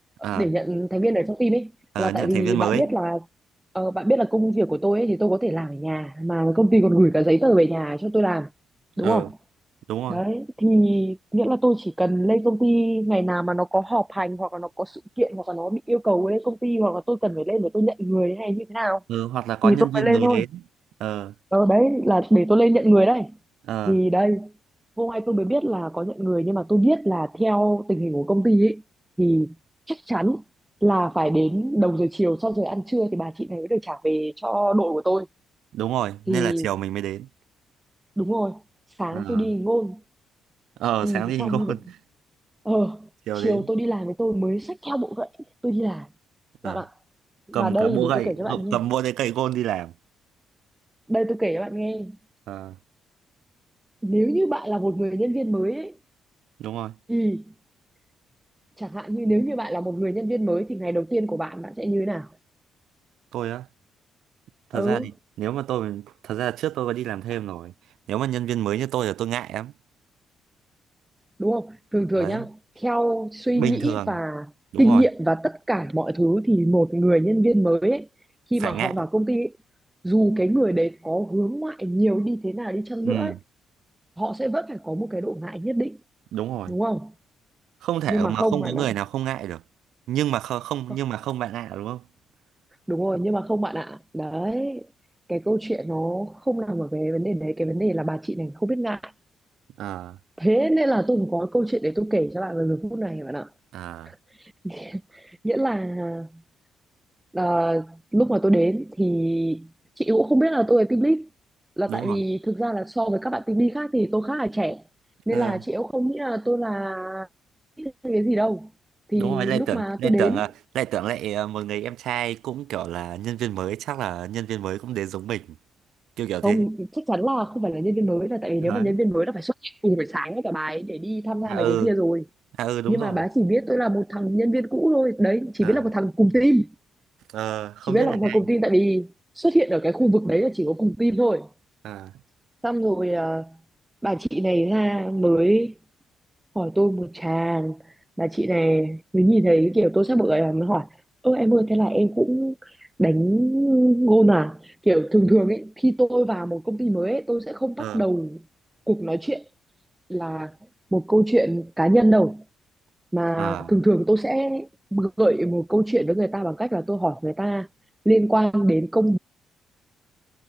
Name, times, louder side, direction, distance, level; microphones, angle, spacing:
voice 1, 0.4-1.7 2.0-3.2 3.7-8.5 9.0-9.2 10.1-19.0 19.6-20.4 21.5-23.4 23.9-24.5 25.0-28.8 29.2-29.5 29.9-30.4 30.8-35.3 36.3-36.7 38.2-38.6 39.0-40.0 41.0-41.7 42.7-43.1 43.3-45.3 45.6-46.1 46.6-46.9 47.5-48.8 51.1-52.1 54.0-55.9 57.1-57.4 58.8-62.3 64.7-65.1 71.4-74.5 74.8-78.1 78.5-79.5 80.0-83.3 84.2-86.0 86.7-87.1 88.1-88.9 92.9-94.9 95.3-99.1 100.4-103.5 104.1-106.3 107.3-109.7 110.0-111.3 111.8-114.8 115.3-117.3 117.8-118.7 119.1-120.4 126.4-132.2 132.9-136.7 137.8-139.1 139.4-141.5 142.6-143.5 144.0-145.7 146.6-150.9 151.2-158.4 158.9-159.4 160.1-160.5 160.9-162.4 163.1-167.7 168.1-169.2, right 1 dB, 10° right, 0.4 m, -22 dB
voice 2, 1.9-2.9 9.0-9.3 9.9-10.2 19.1-20.6 21.0-21.3 23.7-24.0 35.7-37.3 39.1-39.5 40.8-42.0 43.3-43.7 46.6-46.8 47.5-49.9 52.5-52.8 56.6-57.0 63.3-63.7 64.7-65.1 65.4-67.7 68.1-69.7 72.2-72.5 73.5-74.2 74.7-75.0 78.6-79.0 83.0-83.4 86.3-86.7 87.8-89.6 90.1-92.0 99.8-100.2 103.7-104.1 111.9-112.2 115.3-115.6 119.2-125.6 126.2-126.6 128.6-129.0 131.5-131.9 132.6-133.2 135.6-135.8 137.3-138.4 141.8-142.1 157.8-158.0 163.4-163.7, right 12 dB, 80° right, 1.5 m, -28 dB
cardioid pair, 90°, 0 cm